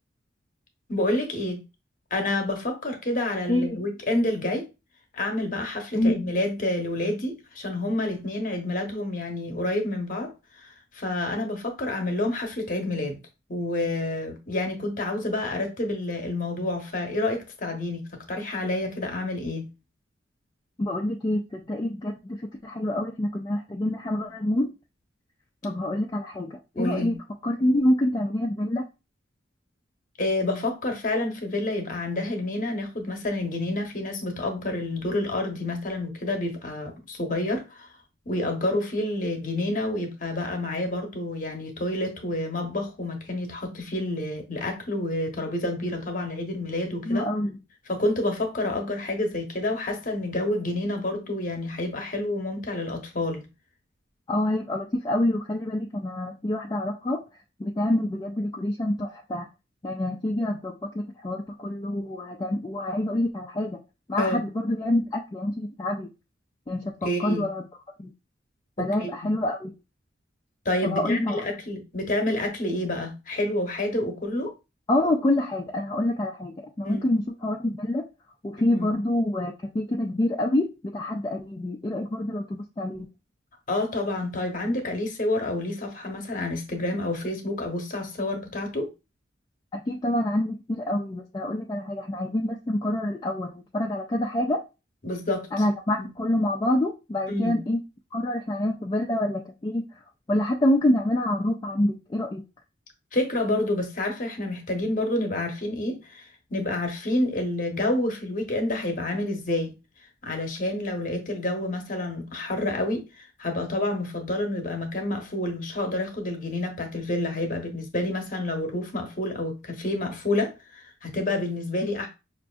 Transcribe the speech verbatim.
باقول لِك إيه، أنا بافكّر كده على إمم. الweekend الجاي، أعمل بقى حفلة عيد إمم. ميلاد لولادي، عشان هُم الاتنين عيد ميلادهم يعني قريب من بعض، فأنا بافكّر أعمل لهم حفلة عيد ميلاد، ويعني كنت عاوزة بقى أرتّب ال الموضوع، فإيه رأيِك تساعديني، تقترحي عليَّ كده أعمل إيه؟ باقول لِك إيه، تصدقي بجد فكرة حلوة أوي، إحنا كنا محتاجين إن إحنا نغيّر mood. طب هاقول لِك على حاجة، إيه قولي لي. رأيِك فكّرتِ إن أنتِ ممكن تعمليها في فيلا؟ آآ بافكّر فعلًا في فيلا يبقى عندها جنينة، ناخد مثلًا الجنينة في ناس بتأجّر الدور الأرضي مثلًا وكده بيبقى صغير، ويأجّروا فيه الجنينة ويبقى بقى معاه برضه يعني toilet ومطبخ ومكان يتحط فيه ال الأكل وترابيزة كبيرة طبعًا لعيد الميلاد حلو وكده، أوي. فكنت بافكّر أأجّر حاجة زي كده وحاسة إن جو الجنينة برضه يعني هيبقى حلو وممتع للأطفال. آه، هيبقى لطيف أوي، وخلّي بالِك أنا في واحدة أعرفها بتعمل بجد decoration تحفة، يعني هتيجي هتضبّط لِك الحوار ده كلّه وهتعم وعايزة أقول لِك على حاجة، معاها آه، حد برضه بيعمل أكل، يعني أنتِ مش هتتعبي، يعني مش هتفكّري أوكي، ولا هتضغطي، فده هيبقى أوكي. حلو أوي. طب طيب هاقول لِك على بتعمل حاجة. أكل بتعمل أكل إيه بقى، حلو وحادق وكُلّه؟ آه، كل حاجة. أنا هاقول لك على حاجة، إحنا إمم، ممكن نشوف حوار الفيلا، وفي اهم. برضه كافيه كده كبير أوي بتاع حد قريبي، إيه رأيك برضه لو تبُصّي عليه؟ آه طبعًا، طيب عندِك عليه صور أو ليه صفحة مثلًا على إنستجرام أو فيسبوك أبُص على الصور بتاعته؟ أكيد طبعًا عندي كتير أوي، بس هاقول لك على حاجة، إحنا عايزين بس نقرر الأول، نتفرج على كذا حاجة، أنا بالضبط، هاجمّع لِك كلّه مع بعضه، بعد كده إمم. إيه، نقرر إحنا هنعمل في فيلا والّا كافيه، والّا حتى ممكن نعملها على الroof عندِك، إيه رأيك؟ فكرة برضه، بس عارفة إحنا محتاجين برضه نبقى عارفين إيه، نبقى عارفين الجو في الweekend هيبقى عامل إزاي، علشان لو لقيت الجو مثلًا حَر أوي، هابقى طبعًا مفضّلة إنه يبقى مكان مقفول، مش هاقدر آخُد الجنينة بتاعة الفيلا، هيبقى بالنسبة لي مثلًا لو الroof مقفول أو الكافيه مقفولة، هتبقى بالنسبة لي أحسن.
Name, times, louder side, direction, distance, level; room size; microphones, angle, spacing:
voice 1, 0.9-1.6 2.1-4.7 5.1-10.3 10.6-13.2 13.5-18.0 18.3-19.7 26.8-27.1 30.2-37.9 38.3-47.3 47.9-53.5 64.2-64.4 67.0-67.5 68.8-69.1 70.6-74.5 76.8-77.0 78.7-78.9 83.7-88.9 95.0-95.5 97.3-97.6 103.1-109.8 110.2-122.1, left 1 dB, 45° left, 0.9 m, -28 dB
voice 2, 3.5-3.9 5.9-6.2 20.8-24.7 25.6-27.2 27.4-28.8 47.1-47.6 54.3-57.2 57.6-59.5 59.8-63.8 64.1-66.1 66.7-66.9 67.2-67.6 68.0-68.1 68.8-69.7 70.8-71.4 74.9-78.1 78.4-83.1 89.7-94.6 95.5-97.8 98.1-100.0 100.3-102.4, left 1 dB, 20° left, 0.3 m, -26 dB
5.8 x 2.5 x 2.3 m
head